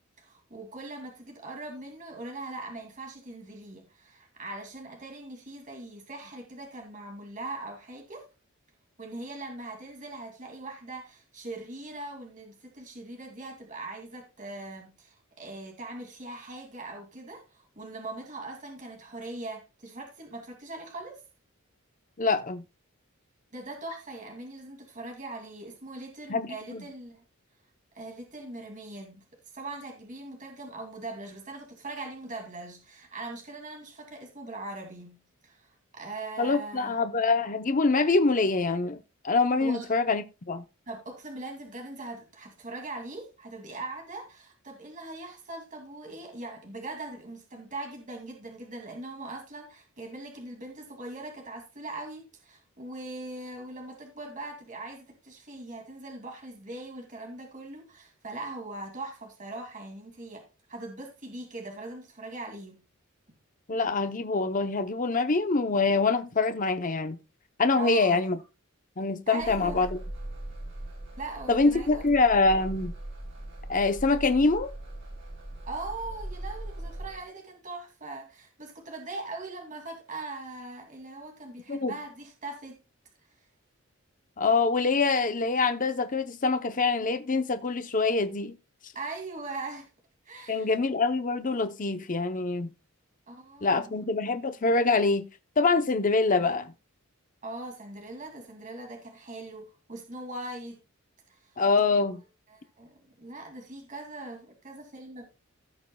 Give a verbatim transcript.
وكل ما تيجي تقرب منه يقول لها لا ما ينفعش تنزليه، علشان اتاري ان في زي سحر كده كان معمول لها او حاجه، وان هي لما هتنزل هتلاقي واحده شريره، وان الست الشريره دي هتبقى عايزه تعمل فيها حاجه او كده، وان مامتها اصلا كانت حوريه. تتفرجتي ما اتفرجتيش عليه خالص؟ لا ده ده تحفه يا اماني، لازم تتفرجي عليه. اسمه ليتل هجيبه. ليتل ليتل ميرميد. طبعا انت هتجيبيه مترجم او مدبلج، بس انا كنت بتفرج عليه مدبلج. انا مشكله ان انا مش فاكره اسمه بالعربي. خلاص لا آه هبقى هجيبه لمابي وليا، يعني انا ومابي هو نتفرج عليه طبعا. طب اقسم بالله انت بجد انت هت- هتتفرجي عليه هتبقي قاعده، طب ايه اللي هيحصل، طب وايه، يعني بجد هتبقي مستمتعه جدا جدا جدا، لان هم اصلا جايبين لك ان البنت صغيره كانت عسوله قوي، و... ولما تكبر بقى هتبقي عايزه تكتشفي هي هتنزل البحر ازاي والكلام ده كله. فلا هو تحفه بصراحه، يعني انت هتتبسطي بيه كده، فلازم تتفرجي عليه. لا هجيبه والله، هجيبه لمابي و... وانا هتفرج معاها يعني، انا وهي اه يعني هنستمتع مع ايوه. بعض. لا طب انتي وكمان فاكرة آم، آه، السمكة نيمو؟ اه يا لهوي كنت بتفرج عليه، ده كان تحفة. بس كنت بتضايق قوي لما فجأة اللي هو كان بيحبها دي اختفت. اه واللي هي اللي هي عندها ذاكرة السمكة فعلا، اللي هي بتنسى كل شوية دي. ايوه. كان جميل قوي برضه، لطيف يعني. لا اه كنت بحب اتفرج عليه. طبعا سندريلا بقى. اه سندريلا ده سندريلا ده كان حلو، وسنو وايت. و... اه لا ده فيه كذا كذا فيلم.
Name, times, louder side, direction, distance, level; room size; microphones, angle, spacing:
voice 1, 0.2-8.3 9.0-21.2 23.5-27.2 27.9-35.2 35.4-37.0 39.6-39.9 40.9-62.8 67.7-68.3 69.3-69.9 71.2-72.0 75.7-82.8 88.9-89.9 90.2-90.7 93.3-93.9 97.4-100.8 101.3-101.6 101.9-102.1 102.5-105.3, right 2 dB, 35° right, 2.5 m, -41 dB
voice 2, 22.2-22.6 26.3-26.8 36.4-40.6 63.7-67.2 67.6-68.4 69.0-69.9 71.5-72.9 73.7-74.7 81.7-81.9 84.4-88.6 90.5-92.7 93.6-95.3 95.6-96.7 101.6-102.2, left 3 dB, 40° left, 0.8 m, -25 dB
sound 1, 69.4-77.2, right 1 dB, 60° right, 4.5 m, -40 dB
17.0 x 6.4 x 2.3 m
head